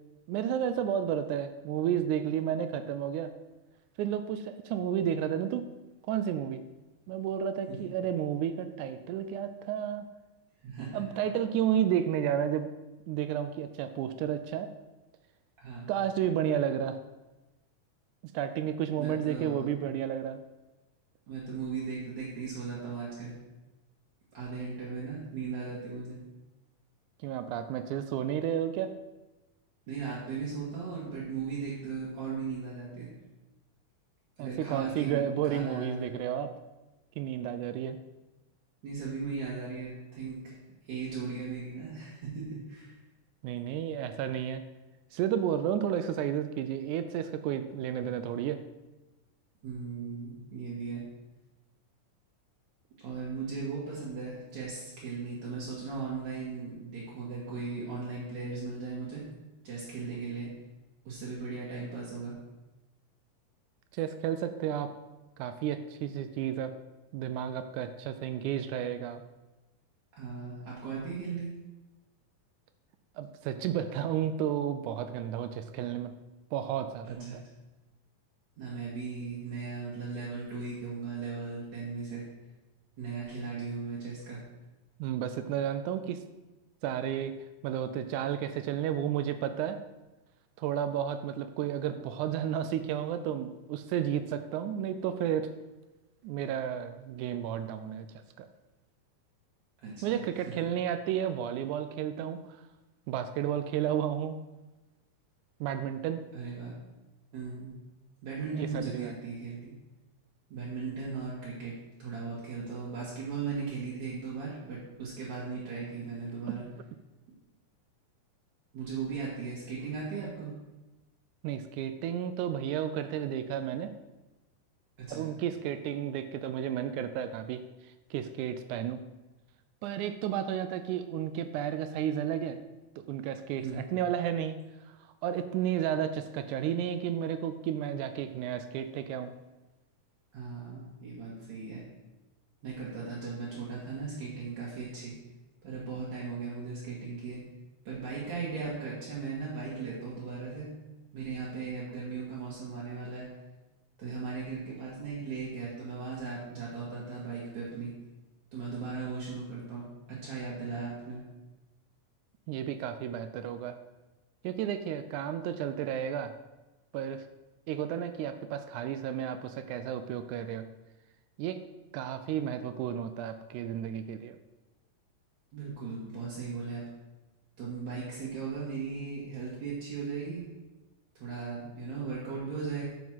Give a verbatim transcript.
मेरे साथ ऐसा बहुत बार होता है, मूवीज़ देख ली मैंने, ख़त्म हो गया। फिर लोग पूछ रहे अच्छा मूवी देख रहा था ना तू, कौन सी मूवी? मैं बोल रहा था कि अरे मूवी का टाइटल क्या था। अब टाइटल क्यों ही देखने जा रहा है जब देख रहा हूँ कि अच्छा पोस्टर अच्छा है, हाँ कास्ट भी बढ़िया लग रहा, स्टार्टिंग के कुछ मैं मोमेंट्स तो देखे वो भी बढ़िया लग रहा। मैं तो मूवी देखते देखते ही सो जाता हूँ आजकल। आधे घंटे में ना नींद आ जाती है मुझे। क्यों आप रात में अच्छे से सो नहीं रहे हो क्या? नहीं, रात में भी सोता हूँ और बट मूवी देखते हुए और भी नींद आ जाती है। अगर ऐसी कौन सी खाना बोरिंग खाना मूवीज़ देख रहे हो आप कि नींद आ जा रही है? नहीं, सभी में ही आ जा रही है। थिंक एज हो रही है मेरी ना। नहीं नहीं ऐसा नहीं है, इसलिए तो बोल रहा हूँ थोड़ा एक्सरसाइजेस कीजिए, एज से इसका कोई लेने देना थोड़ी है। हम्म, ये भी है। और मुझे वो पसंद है चेस खेलनी, तो मैं सोच रहा हूँ ऑनलाइन देखूँ अगर कोई ऑनलाइन प्लेयर्स मिल जाए मुझे चेस खेलने के लिए, उससे भी बढ़िया टाइम पास होगा। चेस खेल सकते हो आप, काफ़ी अच्छी सी चीज़ है, दिमाग आपका अच्छा से एंगेज रहेगा। हाँ, आपको आती है खेलनी? अब सच बताऊं तो बहुत गंदा हो चेस खेलने में, बहुत ज़्यादा अच्छा गंदा। अच्छा। ना मैं भी नया मतलब लेवल टू ही कहूँगा, लेवल टेन में से नया खिलाड़ी हूँ मैं चेस का। हम्म, बस इतना जानता हूँ कि सारे मतलब होते चाल कैसे चलने वो मुझे पता है। थोड़ा बहुत मतलब कोई अगर बहुत जानना सीखा होगा तो उससे जीत सकता हूँ, नहीं तो फिर मेरा गेम बहुत डाउन है चेस का। मुझे अच्छा। क्रिकेट खेलनी आती है, वॉलीबॉल खेलता हूँ, बास्केटबॉल खेला हुआ हूँ, बैडमिंटन, अरे वाह। हम्म, ये बैडमिंटन सारी मुझे भी चीज़ें। आती है खेलनी। बैडमिंटन और क्रिकेट थोड़ा बहुत खेलता हूँ। बास्केटबॉल मैंने खेली थी एक दो बार बट उसके बाद नहीं ट्राई की मैंने दोबारा। मुझे वो भी आती है, स्केटिंग आती है आपको? नहीं स्केटिंग तो भैया को करते हुए देखा है मैंने, और अच्छा। उनकी स्केटिंग देख के तो मुझे मन करता है काफ़ी कि स्केट्स पहनूं। पर एक तो बात हो जाता है कि उनके पैर का साइज़ अलग है, तो उनका स्केट्स हम्म। अटने वाला है नहीं, और इतनी ज़्यादा चस्का चढ़ी नहीं है कि मेरे को कि मैं जाके एक नया स्केट लेके आऊँ। हाँ, ये बात सही है। मैं करता था जब मैं छोटा था ना स्केटिंग काफ़ी अच्छी, पर अब बहुत टाइम हो गया मुझे स्केटिंग किए। पर बाइक का आइडिया आपका अच्छा है, मैं ना बाइक लेता हूँ दोबारा से। मेरे यहाँ पे अब गर्मियों का मौसम आने वाला है, तो हमारे घर के पास ना एक लेक है, तो मैं वहाँ जा जाता होता था बाइक पे अपनी। तो मैं दोबारा वो शुरू करता हूँ। अच्छा याद दिलाया आपने। ये भी काफ़ी बेहतर होगा, क्योंकि देखिए काम तो चलते रहेगा, पर एक होता है ना कि आपके पास खाली समय आप उसे कैसा उपयोग कर रहे हो, ये काफ़ी महत्वपूर्ण होता है आपकी ज़िंदगी के लिए। बिल्कुल, बहुत सही बोले आप। तो बाइक से क्या होगा, मेरी हेल्थ भी अच्छी हो जाएगी, थोड़ा यू नो वर्कआउट भी हो जाएगा।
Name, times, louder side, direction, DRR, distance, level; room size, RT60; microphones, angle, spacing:
voice 1, 0.3-3.3 4.0-5.7 6.1-6.6 7.1-10.1 10.9-12.7 13.1-14.7 15.9-17.0 18.3-20.4 27.2-28.9 34.4-36.5 37.2-38.0 43.4-44.6 45.1-48.6 63.9-64.9 65.4-66.8 67.1-69.2 73.2-76.1 76.5-77.4 85.0-86.2 86.8-87.3 87.6-89.8 90.6-95.5 96.2-98.1 98.4-98.5 100.0-102.4 103.1-104.4 105.6-106.3 108.6-109.1 121.4-123.9 125.1-127.7 128.1-129.0 129.8-132.6 133.0-134.6 135.2-139.4 162.5-163.8 164.4-166.3 166.9-167.2 167.7-170.7 171.4-171.6 171.9-174.4, right 10 dB, 85° right, 10 dB, 1.8 m, -32 dB
voice 2, 10.6-11.0 15.6-15.9 19.0-19.7 21.3-23.3 24.3-26.2 29.9-33.1 34.4-36.1 38.8-40.5 40.8-43.0 49.6-51.0 53.0-59.2 59.6-60.5 61.1-62.3 70.1-71.5 77.0-77.4 78.6-82.2 83.0-84.4 99.8-100.5 106.3-106.7 107.3-107.7 108.2-109.7 110.5-111.7 112.0-116.6 118.7-120.5 125.0-125.3 133.6-133.9 140.3-141.8 142.6-145.1 145.6-147.4 147.9-150.7 151.1-153.3 154.0-157.9 158.5-161.2 175.5-176.8 177.6-180.4 181.1-182.8, right 5 dB, 60° right, -7 dB, 2.8 m, -37 dB
7.1 x 6.0 x 6.1 m, 1.1 s
omnidirectional pair, 3.9 m